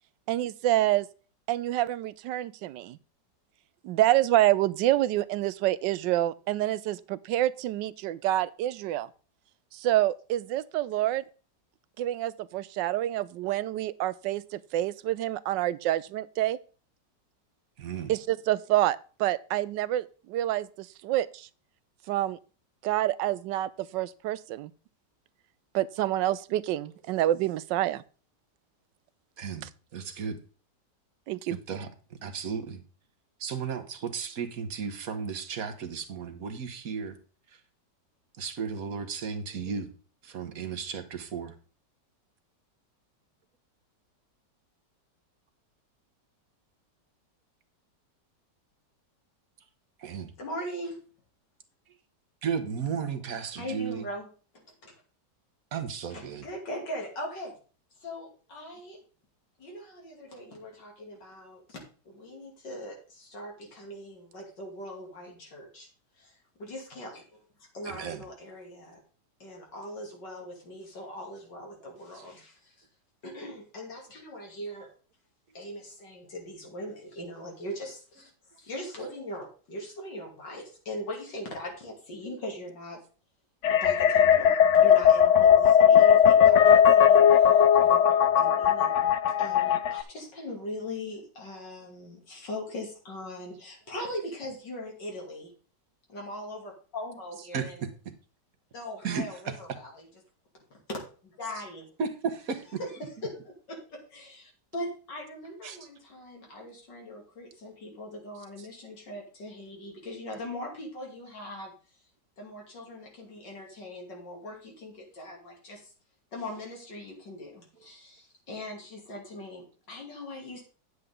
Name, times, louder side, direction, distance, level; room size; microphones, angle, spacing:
voice 1, 0.3-1.1 1.5-3.0 3.8-9.1 9.7-11.2 12.0-16.6 18.1-21.5 22.1-22.4 22.8-24.7 25.7-28.0 31.3-31.6, right 14 dB, 85° right, 1.2 m, -27 dB
voice 2, 17.8-18.1 29.4-29.7 29.9-30.4 31.5-32.8 33.4-37.2 38.4-39.9 40.2-41.5 50.0-50.3 52.4-54.0 55.7-56.4 67.8-68.2 97.5-97.7 99.0-99.6 102.0-102.7 105.6-105.8, right 6 dB, 55° right, 1.5 m, -34 dB
voice 3, 50.4-51.0 53.6-54.3 54.8-54.9 56.1-57.5 58.0-59.0 59.6-65.9 66.2-67.4 67.7-69.0 69.4-72.9 73.2-74.9 75.5-78.3 78.6-83.0 83.7-89.0 89.4-95.5 96.1-97.9 98.7-100.1 100.7-101.9 102.8-111.7 112.4-115.9 116.3-120.6, left 1 dB, 80° left, 3.2 m, -40 dB
sound 1, 83.6-90.0, left 8 dB, 65° left, 0.7 m, -19 dB
9.5 x 8.0 x 3.6 m
omnidirectional pair, 1.9 m